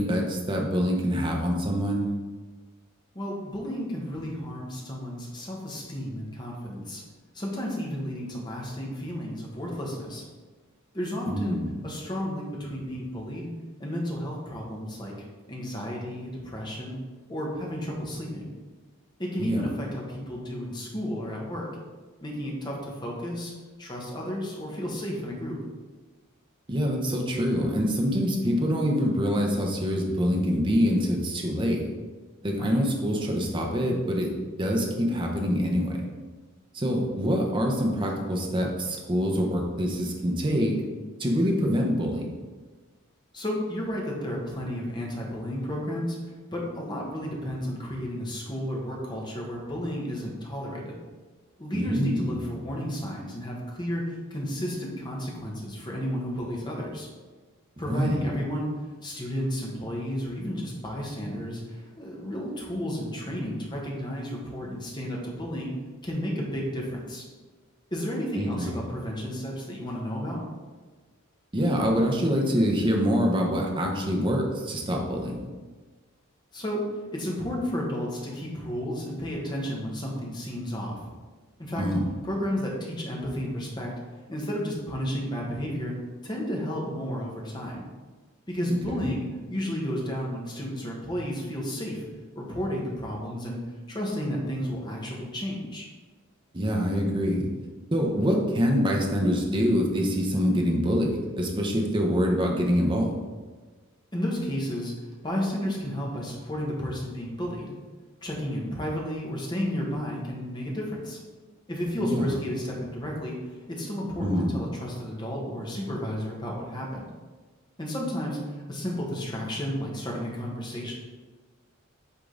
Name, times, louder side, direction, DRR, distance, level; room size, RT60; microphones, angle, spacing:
voice 1, 0.0-2.1 11.3-11.7 19.4-19.7 26.7-31.9 32.4-34.3 34.6-36.0 36.7-40.8 41.2-42.4 51.7-52.5 57.9-58.3 68.4-68.8 71.5-75.4 81.8-82.0 88.7-89.1 96.5-97.5 97.9-103.1 112.0-112.3 114.2-114.5, equal, 25° right, 0 dB, 0.9 m, -25 dB
voice 2, 3.1-7.0 7.3-10.2 10.9-11.6 11.8-13.5 13.8-15.1 15.5-17.0 17.3-18.5 19.2-21.7 22.2-23.5 23.8-25.6 32.6-32.8 43.3-46.2 46.5-50.9 51.6-57.1 57.8-58.7 59.0-65.7 66.0-67.2 67.9-70.4 76.5-76.8 77.1-81.0 81.6-81.8 82.2-83.9 84.3-85.9 86.2-87.8 88.5-92.0 92.3-93.6 93.9-95.9 104.1-104.9 105.2-107.7 108.2-111.2 111.7-113.4 113.7-117.1 117.8-118.4 118.7-120.9, equal, 20° left, -2 dB, 1.2 m, -32 dB
8.4 x 3.8 x 3.8 m, 1.4 s
head